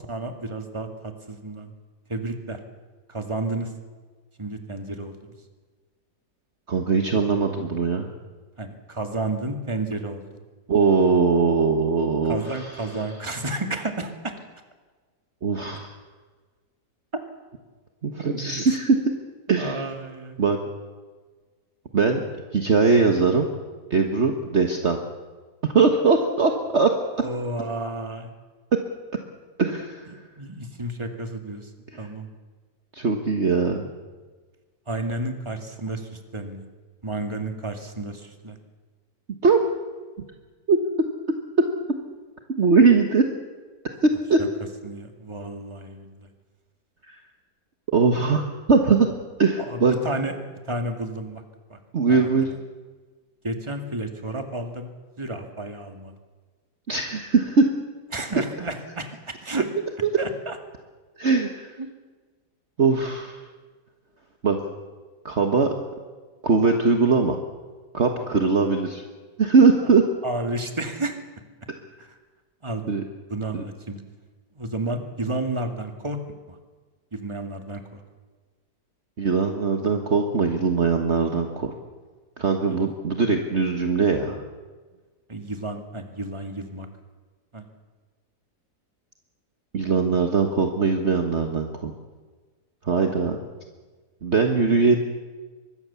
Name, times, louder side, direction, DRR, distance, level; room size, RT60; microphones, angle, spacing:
voice 1, 0.0-1.7 2.1-2.6 3.1-3.7 4.4-5.3 8.6-10.3 12.3-14.3 19.6-20.4 27.2-28.3 30.4-31.7 32.0-32.3 34.9-36.6 37.0-38.6 44.4-44.5 44.8-46.3 49.6-50.3 50.7-51.4 51.7-51.8 52.1-52.6 53.4-54.9 55.2-56.1 58.1-59.7 60.2-60.6 61.8-61.9 70.2-71.2 72.0-72.1 72.6-72.9 73.3-74.0 74.5-76.2 76.5-76.6 77.1-78.0 82.7-82.9 85.3-86.9 87.5-87.7, right 2 dB, 15° right, 5 dB, 2.2 m, -31 dB
voice 2, 6.7-8.1 10.7-12.7 15.4-15.9 18.0-19.0 19.5-19.8 20.4-20.6 21.9-22.2 22.5-23.5 23.9-25.0 25.6-26.9 29.6-30.1 31.9-32.1 32.9-33.9 39.4-39.6 40.7-40.8 42.5-43.2 44.0-44.4 47.1-47.2 47.9-49.1 49.4-49.9 51.9-52.5 56.9-57.7 60.0-60.1 61.2-61.7 62.8-63.4 64.4-64.6 65.2-65.7 66.4-67.4 67.9-69.0 69.4-70.0 72.9-73.0 73.5-73.6 79.2-81.7 82.4-84.4 89.7-91.9 92.8-93.4 94.2-95.0, right 4 dB, 40° right, 4 dB, 1.6 m, -21 dB
24.0 x 21.0 x 7.1 m, 1.4 s
omnidirectional pair, 1.9 m